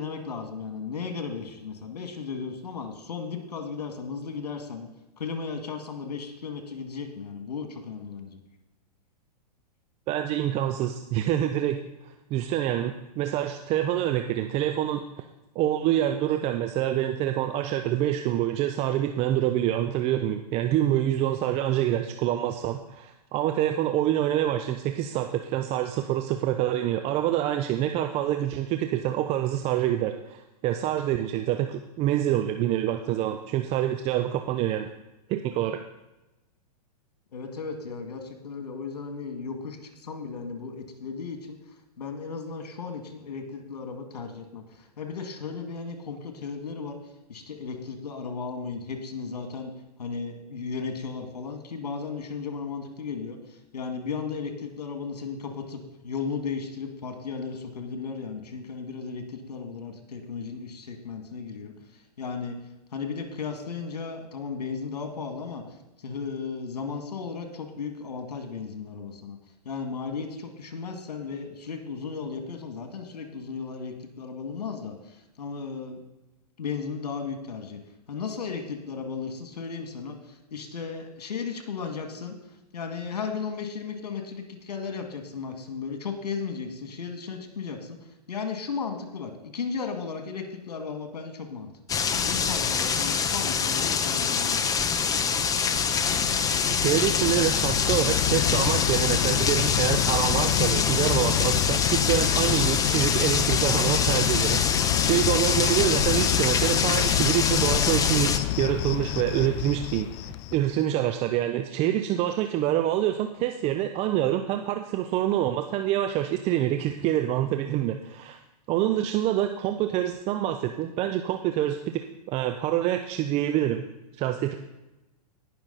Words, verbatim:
denemek lazım yani. Neye göre beş yüz mesela? beş yüz ediyorsun ama son dip gaz gidersem, hızlı gidersem, klimayı açarsam da beş yüz kilometre gidecek mi yani? Bu çok önemli bence. Bence imkansız. Direkt düşünsene yani. Mesela şu telefona örnek vereyim. Telefonun olduğu yer dururken mesela benim telefon aşağı yukarı beş gün boyunca şarjı bitmeden durabiliyor. Anlatabiliyor muyum? Yani gün boyu yüzde on şarjı anca gider hiç kullanmazsam. Ama telefonu oyun oynamaya başlayayım sekiz saatte falan şarjı sıfırı sıfıra kadar iniyor. Araba da aynı şey. Ne kadar fazla gücünü tüketirsen o kadar hızlı şarja gider. Yani şarj dediğin şey zaten menzil oluyor bir nevi baktığın zaman. Çünkü şarjı bitince araba kapanıyor yani teknik olarak. Evet evet ya gerçekten öyle. O yüzden hani yokuş çıksam bile hani bu etkilediği için ben en azından şu an için elektrikli araba tercih etmem. Ha bir de şöyle bir hani komplo teorileri var. İşte elektrikli araba almayın. Hepsini zaten hani yönetiyorlar falan ki bazen düşününce bana mantıklı geliyor. Yani bir anda elektrikli arabanı senin kapatıp yolunu değiştirip farklı yerlere sokabilirler yani. Çünkü hani biraz elektrikli arabalar artık teknolojinin üst segmentine giriyor. Yani hani bir de kıyaslayınca tamam benzin daha pahalı ama zamansal olarak çok büyük avantaj benzin arabasına. Yani maliyeti çok düşünmezsen ve sürekli uzun yol yapıyorsan zaten sürekli uzun yollar elektrikli araba olmaz da ama benzin daha büyük tercih. Ha nasıl elektrikli araba alırsın söyleyeyim sana. İşte şehir içi kullanacaksın. Yani her gün on beş yirmi kilometrelik gitgeller yapacaksın maksimum böyle. Çok gezmeyeceksin. Şehir dışına çıkmayacaksın. Yani şu mantıklı bak. İkinci araba olarak elektrikli araba almak bence çok mantıklı. Şehir içinde de hasta olarak ses almak yerine mesela gidelim eğer param varsa ve güzel araba alırsa ilk ben aynı yüksek elektrikli arabalar tercih ederim. Çünkü onların biliyor zaten üç kilometre sadece şehir için dolaşmak için yaratılmış ve üretilmiş değil. Üretilmiş araçlar yani. Şehir için dolaşmak için bir araba alıyorsam test yerine aynı alırım. Hem park sorunu olmaz hem de yavaş yavaş istediğim yere gidip gelirim anlatabildim mi? Onun dışında da komplo teorisinden bahsettim. Bence komplo teorisi bir tık e, paranoyak kişi diyebilirim. Şahsi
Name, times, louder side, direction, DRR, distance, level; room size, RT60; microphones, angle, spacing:
voice 1, 0.0-4.9 5.2-8.4 37.3-41.6 42.0-47.0 47.3-49.7 50.0-61.7 62.2-62.6 62.9-69.4 69.6-76.0 76.6-77.8 78.1-82.4 82.7-88.0 88.3-94.7, left 5 dB, 75° left, 5 dB, 2.2 m, -35 dB
voice 2, 10.1-11.8 12.3-15.0 15.6-34.9 35.3-35.8 96.7-118.4 118.7-122.0 122.3-123.8 124.2-124.5, right 12 dB, 30° right, 6 dB, 0.7 m, -26 dB
sound 1, 91.9-108.4, left 6 dB, 15° left, 0.7 m, -25 dB
Cricket, 95.0-110.7, left 15 dB, 40° left, 0.4 m, -28 dB
18.5 x 6.3 x 4.1 m, 0.99 s
hypercardioid pair, 115°, 20 cm